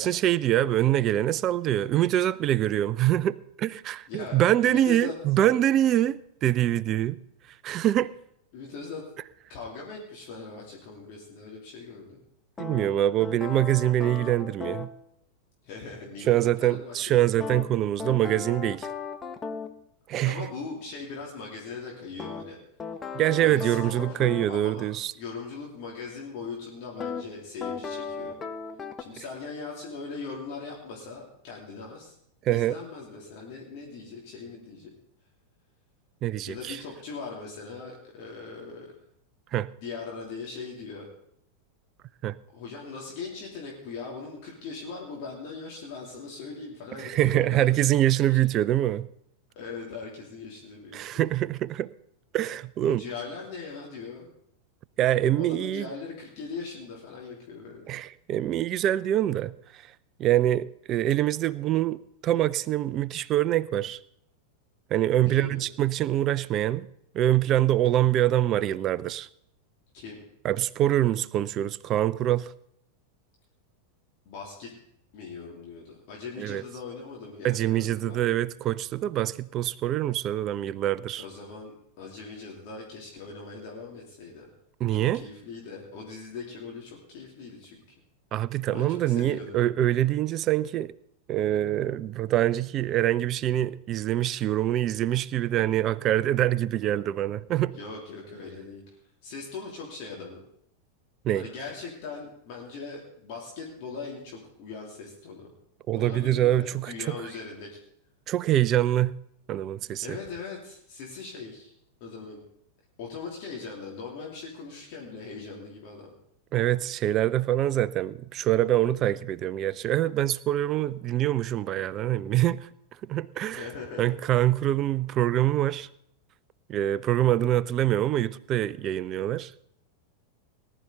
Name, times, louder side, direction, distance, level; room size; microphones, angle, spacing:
voice 1, 0.0-7.2 7.6-8.1 12.6-14.9 16.3-18.9 20.1-20.5 23.1-25.1 32.5-32.7 36.2-36.8 39.5-39.7 42.2-42.3 47.0-49.1 50.9-51.9 52.3-53.1 55.0-55.9 57.9-59.8 60.2-64.0 64.9-66.9 67.1-69.3 70.4-72.5 76.4-76.6 77.4-81.2 84.8-85.2 88.3-90.9 91.3-97.7 101.2-101.5 105.9-107.2 108.3-109.2 109.5-110.2 116.5-122.7 123.1-123.7 124.0-125.9 126.7-129.5, right 13 dB, 35° right, 0.5 m, -25 dB
voice 2, 4.1-5.1 8.5-9.0 9.5-12.2 15.6-17.2 20.2-22.6 23.4-24.2 24.5-24.9 25.1-28.3 29.0-32.1 32.5-34.9 36.5-38.9 39.8-41.1 42.5-47.7 48.3-48.4 49.5-51.3 53.0-54.3 55.3-57.9 65.2-65.7 69.9-70.2 74.2-74.7 75.1-78.2 81.2-84.5 84.9-87.8 88.7-89.6 97.7-98.8 99.2-100.4 101.3-105.5 106.0-107.7 110.0-111.7 112.0-112.4 113.0-116.1 123.5-124.1, left 4 dB, 45° left, 3.0 m, -40 dB
sound 1, 12.6-14.9 17.4-19.8 22.2-24.5 27.0-27.2 27.6-29.0, left 5 dB, 20° left, 1.1 m, -36 dB
19.0 x 11.0 x 3.9 m
figure-of-eight pair, 90°, 0 cm